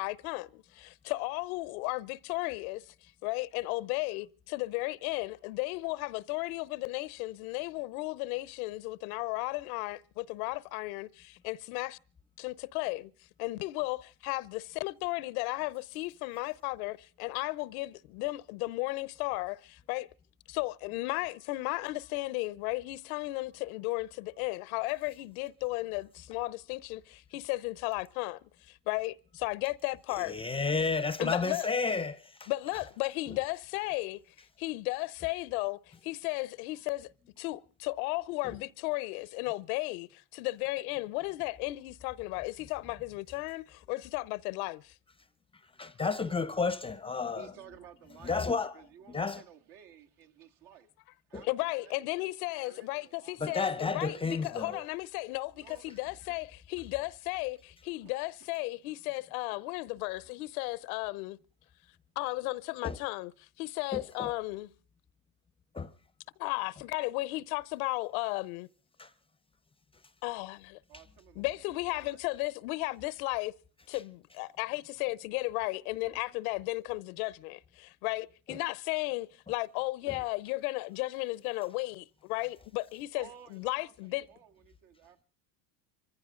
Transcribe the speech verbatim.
I come. To all who are victorious, right, and obey to the very end, they will have authority over the nations, and they will rule the nations with an rod and iron, with a rod of iron, and smash them to clay. And they will have the same authority that I have received from my Father, and I will give them the morning star, right? So my from my understanding, right, he's telling them to endure unto the end. However, he did throw in the small distinction. He says, until I come, right? So I get that part. Yeah, that's what but I've been look, saying. But look, but he does say, he does say though, he says, he says to to all who are victorious and obey to the very end. What is that end he's talking about? Is he talking about his return, or is he talking about that life? That's a good question. Uh, he's talking about the life. That's what. That's. Right, and then he says, right, because he but says, that, that right, depends, because, hold on, let me say, no, because he does say, he does say, he does say, he says, uh, where's the verse? He says, um, oh, it was on the tip of my tongue. He says, um, ah, I forgot it, when he talks about, um, uh, basically we have until this, we have this life to, I hate to say it, to get it right, and then after that, then comes the judgment, right? He's not saying like, oh yeah, you're gonna, judgment is gonna wait, right? But he says life, then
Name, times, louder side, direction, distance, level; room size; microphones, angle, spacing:
voice 1, 0.0-2.8 3.2-12.0 12.4-13.1 13.4-20.1 20.5-28.4 28.7-30.4 31.2-31.7 32.5-34.2 34.6-37.1 37.4-44.9 51.4-61.4 62.2-64.7 66.4-68.7 70.2-70.8 71.4-73.5 73.9-84.3, left 21 dB, 75° left, 0.8 m, -35 dB
voice 2, 30.2-32.5 33.3-33.4 38.4-38.5 45.8-47.5 48.2-49.4 51.3-51.5 53.4-54.8 62.8-63.0 63.9-64.3 65.7-65.9 69.0-69.1 78.5-78.6 80.1-80.2, left 4 dB, 15° left, 0.7 m, -32 dB
voice 3, 47.3-50.9 51.3-52.3 52.6-54.1 55.5-56.4 58.0-58.1 70.9-72.2 83.1-85.2, right 9 dB, 60° right, 2.1 m, -55 dB
25.5 x 15.0 x 3.7 m
supercardioid pair, 120°, 44 cm